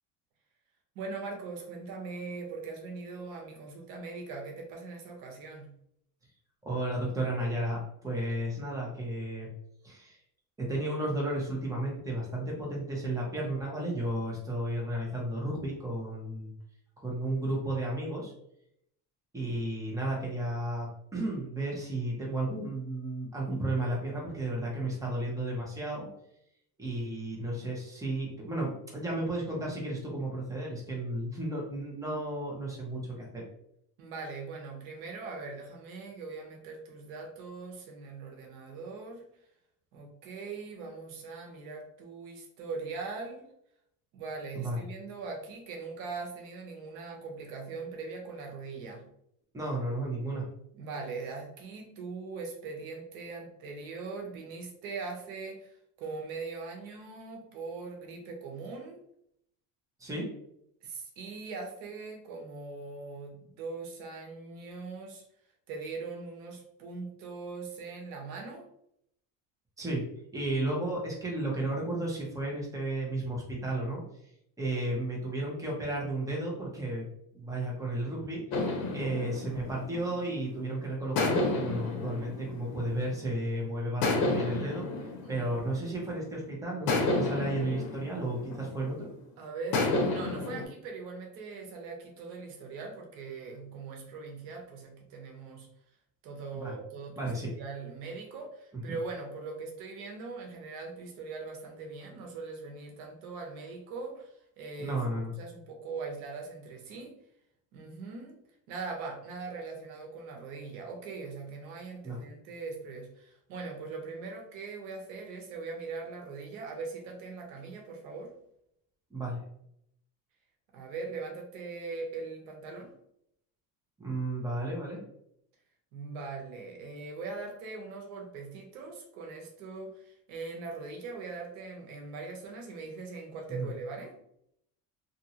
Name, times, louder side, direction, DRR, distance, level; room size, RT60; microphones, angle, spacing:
voice 1, 0.9-5.7 34.0-39.2 39.9-43.5 44.1-49.1 50.7-59.0 60.8-65.2 65.7-68.6 85.2-85.5 89.4-95.7 96.2-105.0 105.4-107.1 107.7-108.4 108.7-118.3 120.7-122.9 125.9-134.1, right 4 dB, 90° right, 2 dB, 0.9 m, -41 dB
voice 2, 6.6-9.5 9.8-10.2 10.6-16.5 17.0-18.3 19.3-26.1 26.8-33.4 44.5-44.8 49.5-50.5 60.0-60.3 69.8-70.0 70.3-74.0 74.6-77.0 77.3-78.4 78.9-84.9 85.3-89.1 96.5-96.8 97.2-97.5 98.8-98.9 104.8-105.3 112.0-112.2 119.1-119.4 124.0-125.0 133.5-133.7, right 1 dB, 10° right, -3 dB, 0.9 m, -33 dB
sound 1, 78.5-80.6 81.2-83.4 84.0-86.3 86.9-89.0 89.7-90.7, left 2 dB, 60° left, 0.8 m, -31 dB
2.8 x 2.6 x 2.7 m, 0.74 s
cardioid pair, 125°, 41 cm